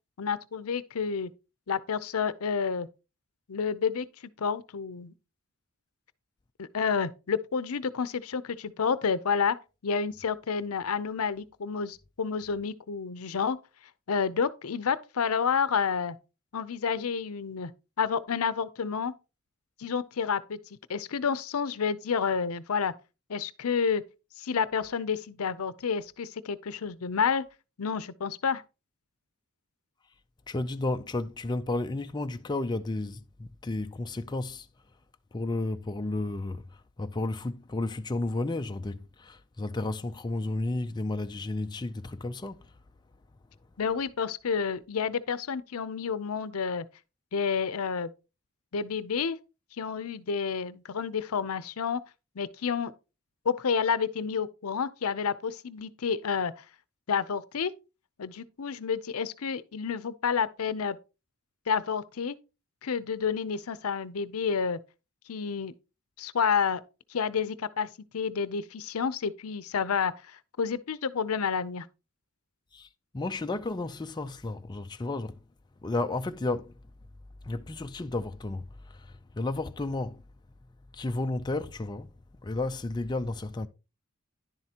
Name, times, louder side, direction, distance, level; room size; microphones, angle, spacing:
voice 1, 0.2-1.3 1.7-2.9 3.5-4.1 4.4-5.1 6.6-9.6 9.8-13.6 14.1-16.2 16.5-17.7 18.0-19.1 19.8-20.6 20.9-22.9 23.3-24.0 24.4-27.4 27.8-28.6 43.8-46.8 47.3-48.1 48.7-49.4 49.8-52.0 52.4-52.9 53.5-56.5 57.1-57.7 58.2-61.0 61.7-62.4 62.8-64.8 65.3-65.7 66.2-66.8 67.1-67.9 68.1-71.9, left 6 dB, 80° left, 0.6 m, -29 dB
voice 2, 30.5-34.7 35.3-36.6 37.0-42.6 72.7-72.9 73.1-75.4 75.8-76.7 77.5-78.6 79.3-80.2 81.0-82.1 82.4-83.7, left 2 dB, 20° left, 0.4 m, -32 dB
10.5 x 7.5 x 2.9 m
head